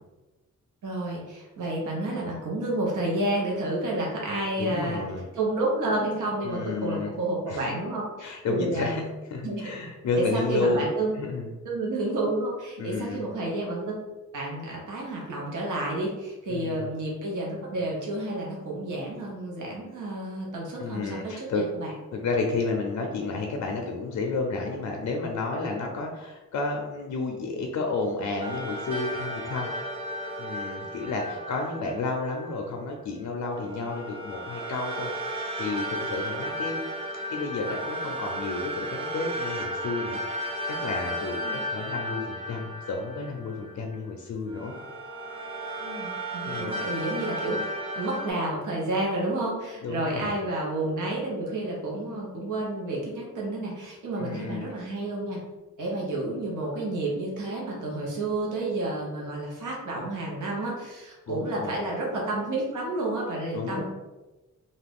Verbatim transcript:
Rồi, vậy bạn nói là bạn cũng ngưng một thời gian để thử coi là có ai, Đúng à, rồi. thung đúc hơn hay không, nhưng mà cuối cùng là cũng Ừm. phụ thuộc vào bạn, đúng hông? Đúng, Thì, chính à, xác. Ngưng thì là sau ngưng khi mà bạn luôn. ngưng ngưng là ngưng luôn, đúng hông? Thì sau khi Ừm. một thời gian bạn ngưng, bạn, à, tái hoạt động trở lại đi, thì, ờ, Ừm. nhịp bây giờ nó có đều chưa hay là nó cũng giãn hơn, giãn, ơ, tần suất hơn so Ừm, với trước đây thực của bạn? thực ra thì khi mà mình nói chuyện lại thì các bạn nó cũng sẽ rôm rả, nhưng mà nếu mà nói là nó có có vui vẻ, có ồn ào như hồi xưa hay không thì không. Ừm, kiểu là, có những bạn lâu lắm rồi không nói chuyện, lâu lâu thì nhoi được một hai câu thôi. Thì thực sự mà nói cái cái bây giờ nó nó không còn nhiều cái sự gắn kết như hồi xưa nữa, chắc là được Ừm. chắc phải năm mươi phần trăm, sợ hông tới năm mươi phần trăm như hồi xưa nữa. Ừm, mình hiểu, Ừm. tại vì, giống như là, kiểu, mất đà một thời gian rồi, đúng hông? Đúng Rồi ai rồi. vào guồng nấy nên nhiều khi là cũng, ơ, cũng quên việc cái nhắn tin đó nè. Nhưng mà mình thấy bạn rất Ừm. là hay luôn nha, để mà giữ như một cái nhịp như thế mà từ hồi xưa tới giờ mà, gọi là, phát động hàng năm á, cũng Đúng là phải rồi. là rất là tâm huyết lắm luôn á, và r Đúng tâm rồi.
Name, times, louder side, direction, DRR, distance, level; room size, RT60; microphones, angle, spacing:
voice 1, 0.8-5.0 5.3-9.1 9.4-9.7 10.1-11.1 11.6-13.9 14.3-21.9 41.4-41.6 45.8-47.6 47.9-55.4 55.8-63.8, right 2 dB, 85° right, -3 dB, 0.8 m, -30 dB
voice 2, 4.6-5.3 6.4-7.1 7.5-7.6 8.2-9.0 9.3-10.9 11.2-11.5 12.8-13.3 16.5-16.9 20.8-21.6 22.1-29.7 30.4-35.1 35.6-36.8 37.3-44.8 46.4-46.8 49.8-50.4 54.2-54.7 61.3-61.7 63.5-63.8, left 3 dB, 70° left, 2 dB, 0.5 m, -31 dB
sound 1, 28.4-32.6 33.5-43.9 44.5-48.3, equal, 20° right, 0.4 m, -34 dB
2.7 x 2.4 x 3.4 m, 1.1 s
wide cardioid pair, 155°, 30 cm